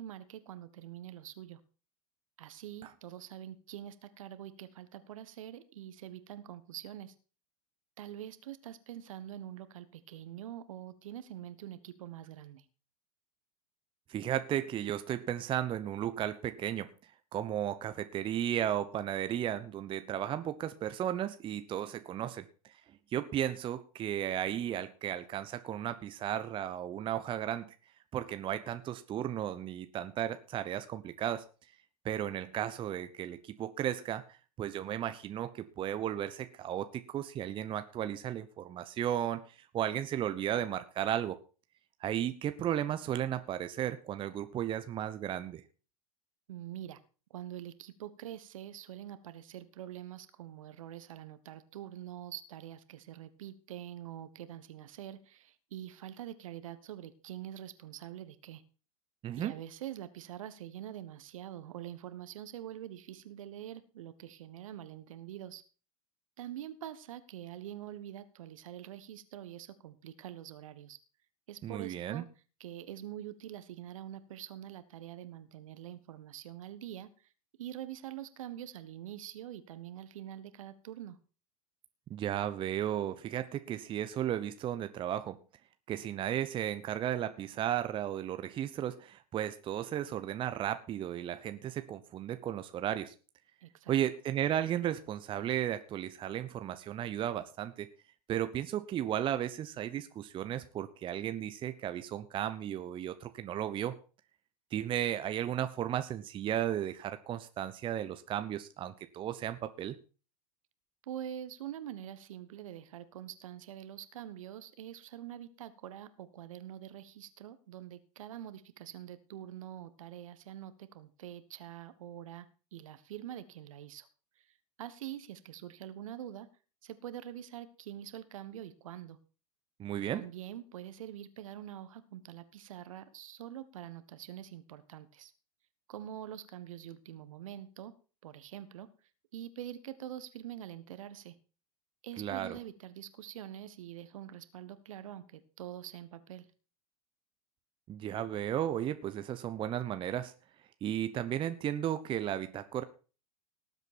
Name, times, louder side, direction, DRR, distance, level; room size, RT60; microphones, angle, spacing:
voice 1, 0.0-1.6 2.4-7.1 8.0-12.6 46.5-47.0 47.3-58.6 59.4-65.6 66.4-71.0 71.5-72.3 72.6-77.1 77.6-81.2 93.6-93.9 111.1-122.5 122.7-124.1 124.4-124.5 124.8-126.5 126.8-129.2 130.1-135.3 135.9-137.9 138.2-138.9 139.3-141.3 142.0-146.5, right 11 dB, 60° right, 13 dB, 1.5 m, -45 dB
voice 2, 14.1-22.7 23.1-27.7 28.1-31.4 32.0-41.4 42.0-45.6 59.2-59.5 71.6-72.2 82.1-85.4 85.9-93.1 93.9-97.9 98.3-103.9 104.7-109.9 129.8-130.2 142.2-142.6 147.9-150.3 150.8-152.8, right 11 dB, 25° right, 10 dB, 0.9 m, -34 dB
18.5 x 8.1 x 4.4 m, 0.36 s
figure-of-eight pair, 95°, 19 cm